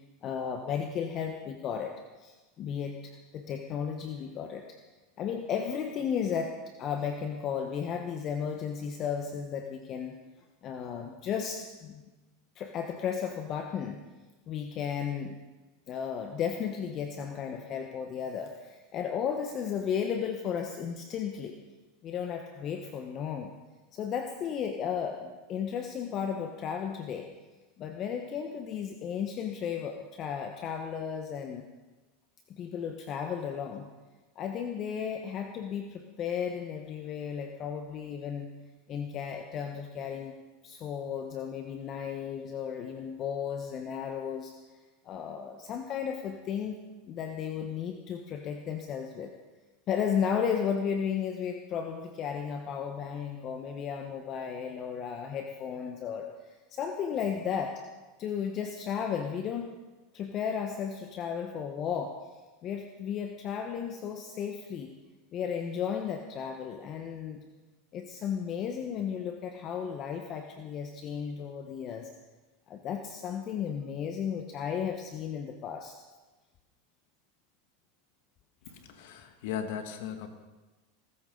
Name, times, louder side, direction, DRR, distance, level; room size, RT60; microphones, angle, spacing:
voice 1, 0.2-1.9 2.2-4.7 5.2-6.5 6.8-10.2 10.6-12.0 12.5-14.0 14.5-15.4 15.9-21.6 22.0-23.5 23.9-27.3 27.8-31.7 32.5-33.9 34.3-38.5 38.9-40.4 40.6-44.5 45.0-46.8 47.1-49.3 49.9-57.8 58.2-59.7 60.1-62.2 62.6-64.9 65.3-67.4 67.9-72.1 72.7-76.0, left 7 dB, 40° left, 5 dB, 1.2 m, -34 dB
voice 2, 78.6-80.3, left 8 dB, 70° left, 6 dB, 2.0 m, -37 dB
21.5 x 13.5 x 4.0 m, 1.2 s
hypercardioid pair, 110°, 0 cm